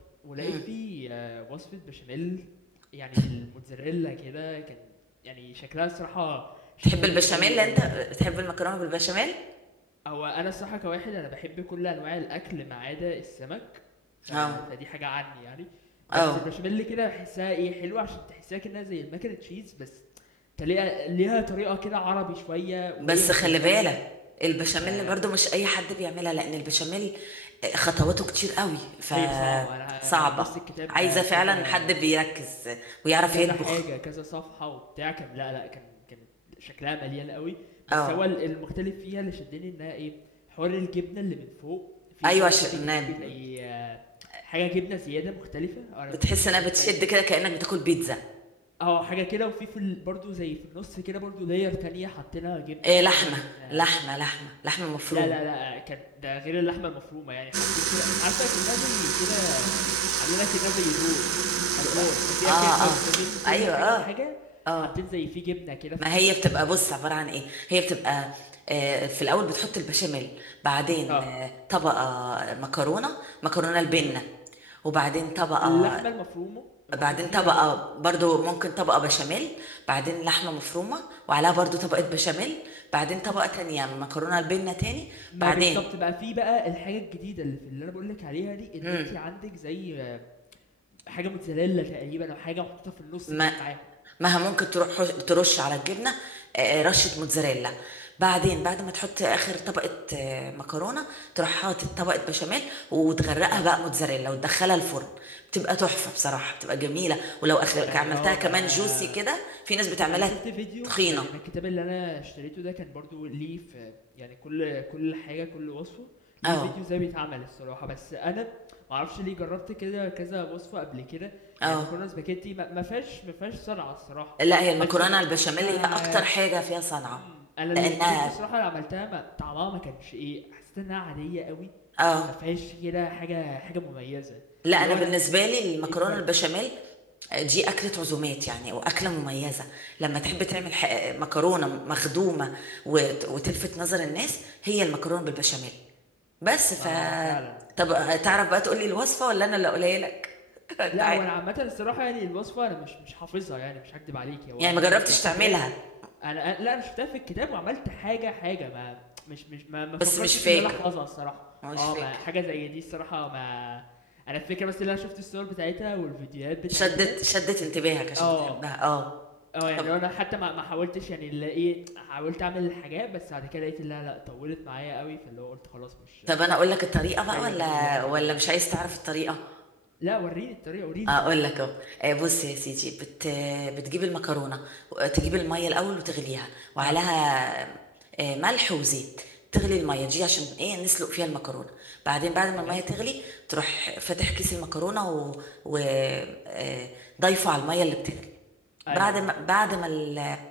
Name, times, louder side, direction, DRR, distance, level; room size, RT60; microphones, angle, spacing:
voice 1, 0.2-2.4 2.9-3.4 3.7-4.8 5.2-6.4 6.8-7.9 10.0-13.6 14.3-15.7 16.1-19.9 20.6-24.0 24.8-25.2 29.1-30.5 30.8-31.9 33.3-36.3 36.6-37.5 37.9-40.1 40.5-41.8 42.2-42.8 43.1-44.0 44.4-47.0 48.8-53.3 53.6-53.9 55.1-59.7 60.2-61.2 61.8-64.3 64.8-66.3 71.1-71.2 73.9-74.1 75.6-77.0 77.3-77.6 81.9-82.1 85.3-90.2 91.1-93.8 103.5-103.6 107.8-109.2 110.1-116.1 116.4-118.5 118.9-121.3 121.6-124.4 125.0-125.1 125.6-126.3 127.2-131.7 132.4-134.4 134.8-135.1 135.9-136.2 140.5-140.7 146.8-147.6 150.9-154.9 155.4-155.6 156.2-159.0 159.3-161.4 161.7-163.8 164.3-167.1 168.2-168.5 169.5-176.5 177.3-178.4 180.0-181.1 186.8-187.0 192.7-192.8 198.9-199.3, left 4 dB, 35° left, 9 dB, 0.5 m, -32 dB
voice 2, 6.8-9.3 14.2-14.6 16.1-16.4 23.0-23.9 24.4-29.7 30.0-30.5 30.9-33.8 37.9-38.1 42.2-43.3 44.3-44.4 46.1-48.2 52.8-55.3 61.8-62.0 62.4-63.0 63.4-64.0 64.7-64.9 66.0-74.2 74.6-76.0 76.9-85.8 88.8-89.1 93.3-93.6 94.2-110.3 110.8-111.2 116.4-116.7 121.6-121.9 124.4-127.2 127.8-128.3 132.0-132.3 134.6-136.7 137.3-145.8 146.4-147.4 147.8-150.1 150.8-151.2 154.6-155.7 160.0-160.6 161.6-162.0 166.7-168.3 168.6-169.1 169.8-169.9 176.3-179.4 181.1-182.9 183.2-187.8 188.2-198.2 198.9-200.4, right 1 dB, 10° right, 7 dB, 0.7 m, -26 dB
sound 1, 57.5-63.8, right 8 dB, 85° right, 0.7 m, -27 dB
11.5 x 3.9 x 7.6 m, 1.0 s
head